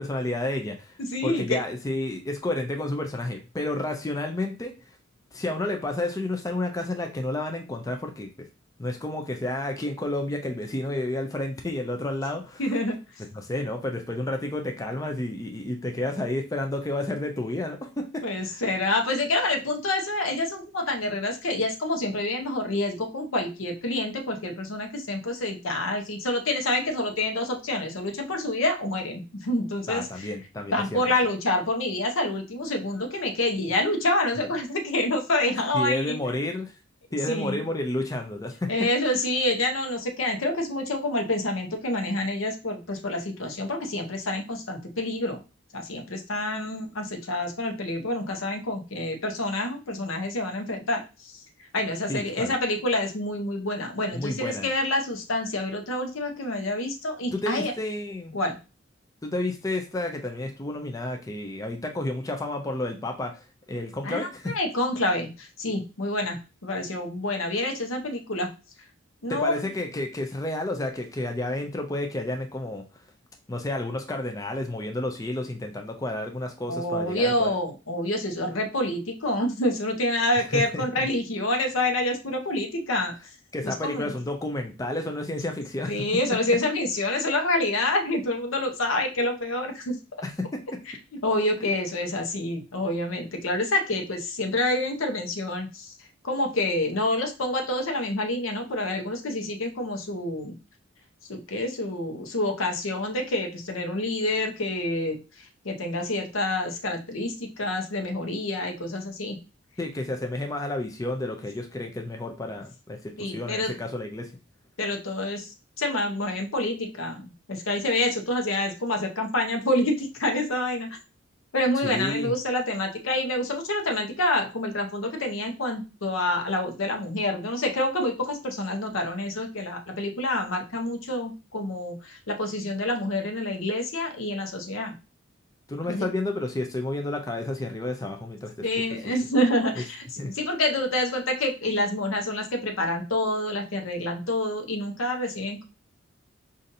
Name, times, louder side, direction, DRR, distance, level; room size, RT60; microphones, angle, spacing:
voice 1, 0.0-4.7 5.3-8.3 8.8-12.7 13.3-18.6 29.9-31.0 35.7-36.7 37.1-38.9 52.1-52.5 54.1-54.7 57.3-58.4 59.2-64.5 69.3-72.8 73.5-77.5 80.5-81.1 83.5-85.9 90.2-90.6 91.6-91.7 109.8-114.3 121.8-122.3 135.7-138.7 139.8-139.9 140.2-140.3, left 1 dB, 15° left, 3 dB, 0.4 m, -31 dB
voice 2, 1.0-1.6 12.6-13.0 18.2-30.0 30.7-36.2 37.3-37.6 38.7-45.4 45.7-51.4 51.7-57.7 58.3-58.6 64.0-64.2 64.5-68.5 69.2-69.5 76.7-83.1 83.6-84.1 85.9-90.0 91.2-95.9 96.2-100.5 101.3-105.2 105.6-109.4 113.2-113.7 114.8-121.0 121.5-134.9 135.9-136.1 138.6-145.6, left 1 dB, 85° left, 4 dB, 0.8 m, -27 dB
5.2 x 2.5 x 2.6 m, 0.31 s
head